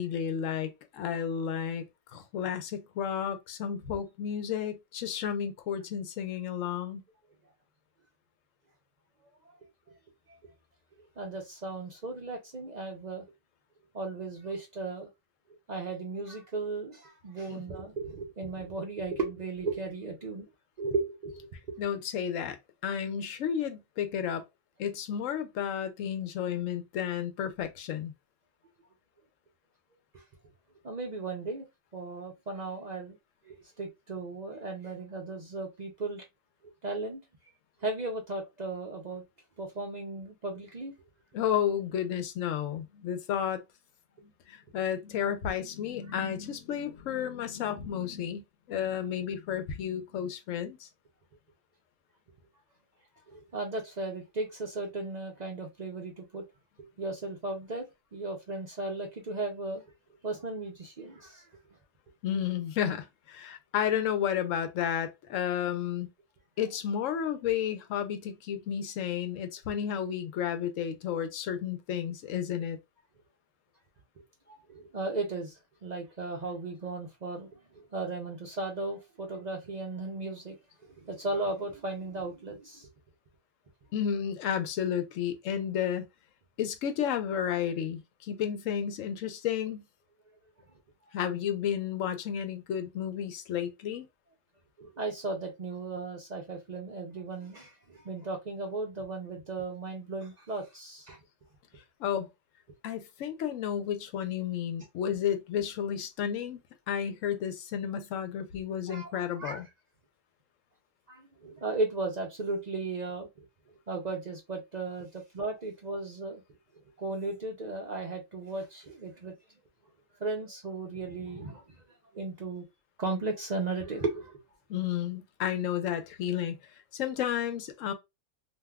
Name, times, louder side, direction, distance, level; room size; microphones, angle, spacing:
voice 1, 0.0-1.9 2.1-7.0 17.5-17.6 21.8-22.6 22.8-24.4 24.8-28.1 41.3-43.6 44.2-48.4 48.7-50.9 62.2-66.1 66.6-72.8 83.9-86.0 86.6-89.8 91.1-94.1 102.0-102.3 102.8-109.7 124.7-126.6 126.9-127.9, left 9 dB, 90° left, 1.0 m, -32 dB
voice 2, 11.2-13.2 13.9-15.1 15.7-20.5 20.8-21.8 30.1-30.2 30.8-31.7 31.9-33.2 33.5-36.2 36.8-37.2 37.8-39.2 39.6-40.9 53.3-56.4 56.8-57.9 58.1-59.8 60.2-61.5 74.5-80.5 81.0-82.9 94.8-101.2 108.9-109.6 111.1-113.3 113.9-116.4 117.0-119.3 120.2-121.6 122.1-122.6 123.0-124.4, right 3 dB, 50° right, 0.5 m, -36 dB
3.4 x 2.6 x 2.2 m
omnidirectional pair, 1.3 m